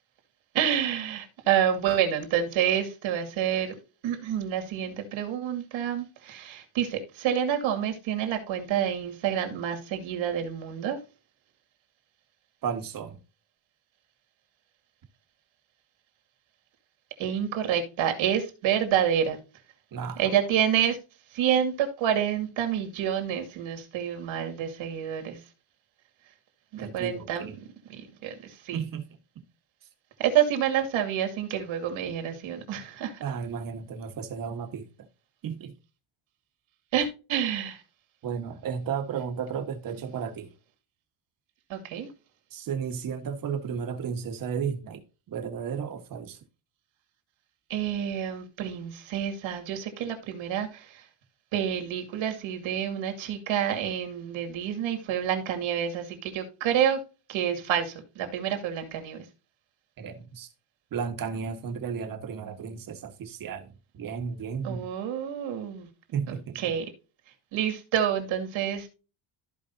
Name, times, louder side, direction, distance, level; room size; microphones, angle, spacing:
voice 1, 0.5-3.8 4.0-11.0 17.2-19.4 20.2-21.0 21.3-25.4 26.7-27.5 27.9-28.8 30.2-33.2 36.9-37.8 41.7-42.1 47.7-51.0 51.5-57.0 57.3-59.2 64.6-65.9 66.3-66.9 67.5-68.9, right 9 dB, 70° right, 2.6 m, -28 dB
voice 2, 12.6-13.2 19.9-20.3 26.8-27.5 28.7-29.0 33.2-34.9 35.4-35.7 38.2-40.5 42.5-46.4 60.0-60.5 60.9-64.9 66.1-66.7, right 7 dB, 45° right, 1.5 m, -33 dB
14.5 x 5.1 x 2.7 m
cardioid pair, 165°, 48 cm